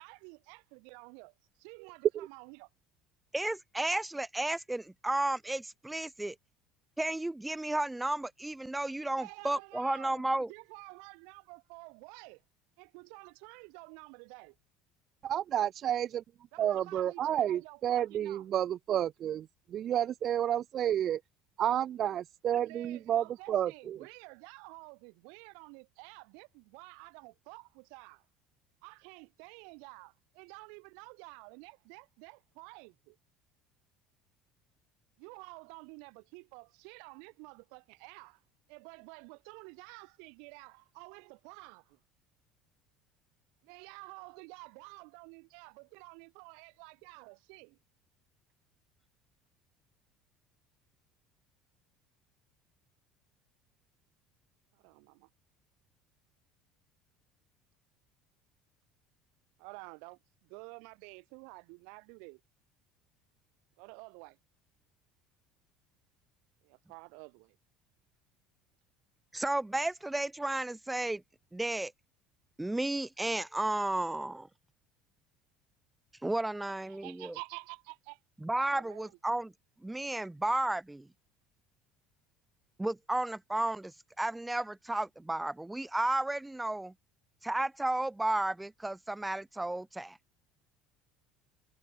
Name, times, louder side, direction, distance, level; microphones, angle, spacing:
voice 1, 0.0-1.3 1.6-2.7 9.2-12.4 12.8-14.5 16.5-18.4 22.5-28.2 28.8-33.2 35.2-38.4 38.7-42.0 43.6-47.8 54.7-55.3 59.6-62.4 63.8-64.4 66.6-67.6 76.9-78.2 78.7-79.2, right 37 dB, 60° right, 6.4 m, -50 dB
voice 2, 3.3-6.3 7.0-10.5 69.3-71.2 71.5-71.9 72.6-74.5 76.2-77.3 78.4-79.5 79.8-81.1 82.8-86.9 87.4-90.2, right 2 dB, 10° right, 5.0 m, -33 dB
voice 3, 15.2-16.2 16.6-21.2 21.6-24.0, right 10 dB, 40° right, 0.5 m, -31 dB
figure-of-eight pair, 60°, 0 cm